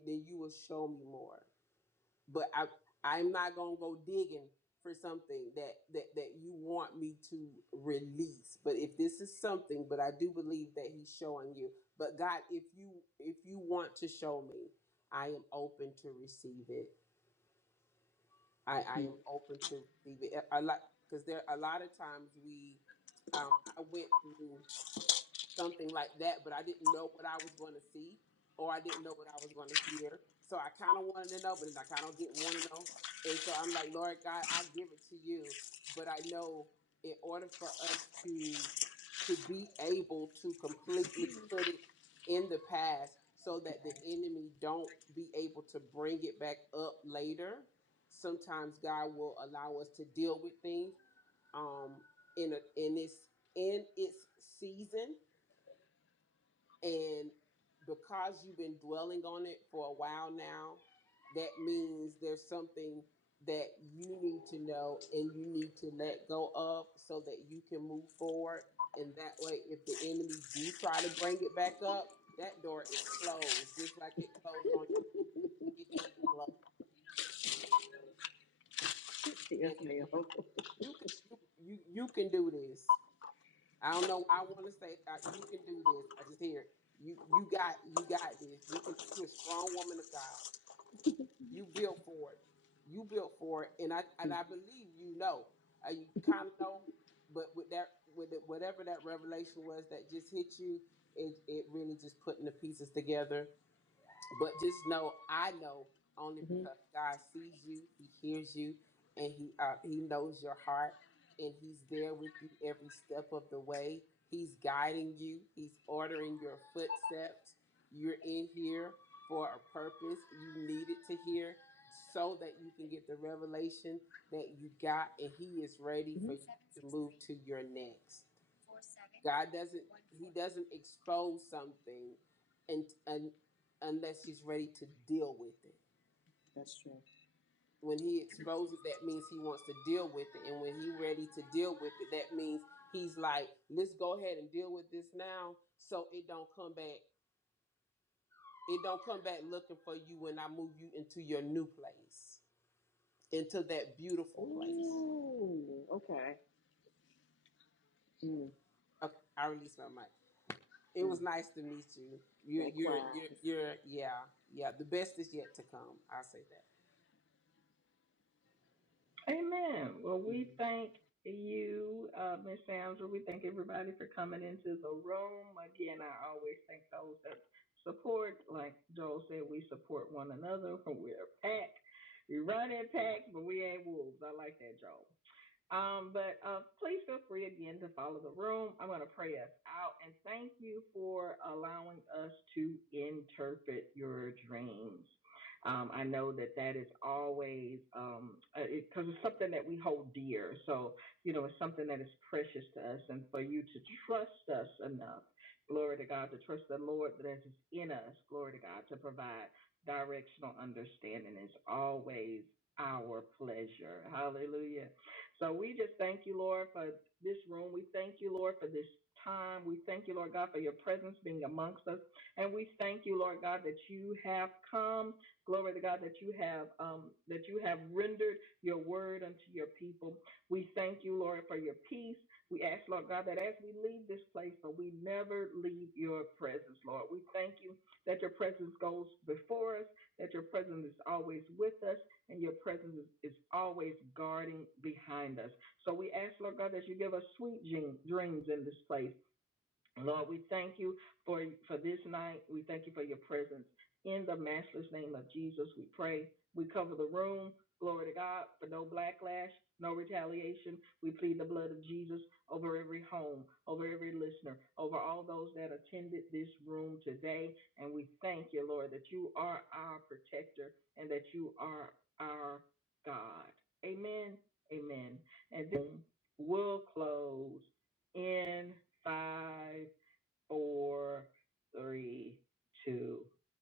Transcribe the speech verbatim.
then you will show me more. But I, I'm not going to go digging for something that, that, that you want me to release. But if this is something, but I do believe that he's showing you. But God, if you, if you want to show me, I am open to receive it. I, I am open to receive it. A lot, because there a lot of times we, um, I went through something like that, but I didn't know what I was going to see, or I didn't know what I was going to hear. So I kind of wanted to know, but I kind of didn't want to know. And so I'm like, Lord God, I give it to you. But I know in order for us to to be able to completely put it in the past so that the enemy don't be able to bring it back up later, sometimes God will allow us to deal with things um, in a, in its in its season. And because you've been dwelling on it for a while now, that means there's something that you need to know and you need to let go of so that you can move forward. And that way, if the enemy do try to bring it back up, that door is closed, just like it closed on you. It is closed. Yes, ma'am. You can, you, you, you can do this. I don't know why I want to say uh, you can do this. I just hear it. You you got you got this. You can. You're a strong woman of God. You built for it. You built for it, and I and I believe you know. Uh, you kind of know, but with that with it, whatever that revelation was that just hit you, it it really just putting the pieces together. But just know, I know only because God sees you, He hears you, and He uh, He knows your heart, and He's there with you every step of the way. He's guiding you. He's ordering your footsteps. You're in here for a purpose. You needed to hear so that you can get the revelation that you got, and He is ready for you to move to your next. God doesn't, He doesn't expose something and, and unless He's ready to deal with it. That's true. When He exposes, that means He wants to deal with it. And when He's ready to deal with it, that means He's like, let's go ahead and deal with this now so it don't come back. It don't come back looking for you when I move you into your new place, into that beautiful place. Ooh, okay. Mm. Okay, I released my mic. It was nice to meet you. You're, you're, you're, you're, yeah, yeah. The best is yet to come. I'll say that. Amen. Well, we thank you, uh, Miz Sandra. We thank everybody for coming into the room. Again, I always thank those that support. Like Joel said, we support one another. We're a pack. We run in packs, but we ain't wolves. I like that, Joel. Um, but uh, please feel free again to follow the room. I'm going to pray us out, and thank you for allowing us to interpret your dreams. Um, I know that that is always, um, because it, it's something that we hold dear. So, you know, it's something that is precious to us, and for you to trust us enough, glory to God, to trust the Lord that is in us, glory to God, to provide directional understanding is always our pleasure. Hallelujah. So we just thank you, Lord, for this room. We thank you, Lord, for this time. We thank you, Lord God, for your presence being amongst us. And we thank you, Lord God, that you have come. Glory to God, that you have um, that you have rendered your word unto your people. We thank you, Lord, for your peace. We ask, Lord God, that as we leave this place, but we never leave your presence, Lord. We thank you that your presence goes before us, that your presence is always with us, and your presence is, is always guarding behind us. So we ask, Lord God, that you give us sweet dreams in this place. Lord, we thank you for, for this night. We thank you for your presence. In the matchless name of Jesus, we pray. We cover the room. Glory to God, for no backlash, no retaliation. We plead the blood of Jesus over every home, over every listener, over all those that attended this room today. And we thank you, Lord, that you are our protector and that you are our God. Amen. Amen. And then we'll close in five, four, three, two.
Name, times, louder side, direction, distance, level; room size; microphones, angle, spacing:
voice 1, 0.0-1.4 2.3-2.7 3.0-4.5 4.8-11.7 12.0-14.7 15.1-16.9 18.7-20.8 21.1-22.8 23.3-23.5 23.9-24.1 24.4-24.8 25.6-28.2 28.6-30.1 30.5-32.8 33.2-35.5 36.0-36.7 37.0-37.9 38.2-38.7 39.3-41.8 42.3-47.7 48.1-50.9 51.5-53.2 53.5-54.2 54.4-55.2 56.8-57.3 57.8-60.8 61.2-63.0 63.4-68.6 69.0-74.9 76.3-76.5 79.6-79.7 80.8-80.9 81.6-82.9 83.8-86.0 86.4-86.7 87.0-88.8 89.2-90.4 91.6-92.4 92.9-95.4 95.8-96.8 97.3-100.8 101.2-103.5 104.0-105.9 106.2-108.8 109.2-110.9 111.4-112.3 112.6-114.0 114.3-117.3 117.9-124.0 124.3-126.4 126.8-128.2 129.2-129.9 130.1-132.2 132.7-133.3 133.8-135.7 137.8-145.5 145.8-147.0 148.3-152.4 153.3-154.7 159.0-159.1 159.4-160.1 160.5-160.6 160.9-166.6, left 1 dB, 15° left, 1.2 m, -42 dB
voice 2, 24.7-25.7 26.9-27.0 28.9-29.0 29.7-30.0 30.9-31.0 31.3-31.4 32.0-32.1 32.3-33.9 34.4-34.7 35.5-36.0 37.6-39.5 40.9-41.7 42.2-42.3 43.8-43.9 55.7-55.8 64.1-64.4 68.8-68.9 69.4-69.5 69.9-70.1 70.5-71.3 72.9-73.9 74.5-76.4 77.1-78.3 78.7-81.2 82.9-83.3 83.9-84.4 85.2-86.3 87.2-87.4 88.7-89.8 90.1-91.8 94.2-94.4 106.4-106.7 116.9-117.1 126.1-126.6 128.7-129.1 130.2-130.3 136.6-137.2 138.4-138.5 154.4-156.4 158.2-158.5 161.0-161.2 162.6-163.2 170.3-170.4, left 8 dB, 70° left, 0.6 m, -39 dB
voice 3, 169.2-170.9 171.2-177.4 177.9-212.4 212.8-218.9 219.2-242.0 242.3-249.1 250.0-253.6 254.0-256.3 256.5-257.5 257.8-270.0 270.3-270.7 271.0-271.9 272.2-272.6 273.0-273.5 273.8-274.4 274.7-276.0 276.4-277.6 278.1-278.8 279.0-279.9 280.5-281.2 281.7-282.3 282.7-283.3, right 1 dB, 25° right, 1.6 m, -42 dB
22.5 x 9.2 x 3.4 m
head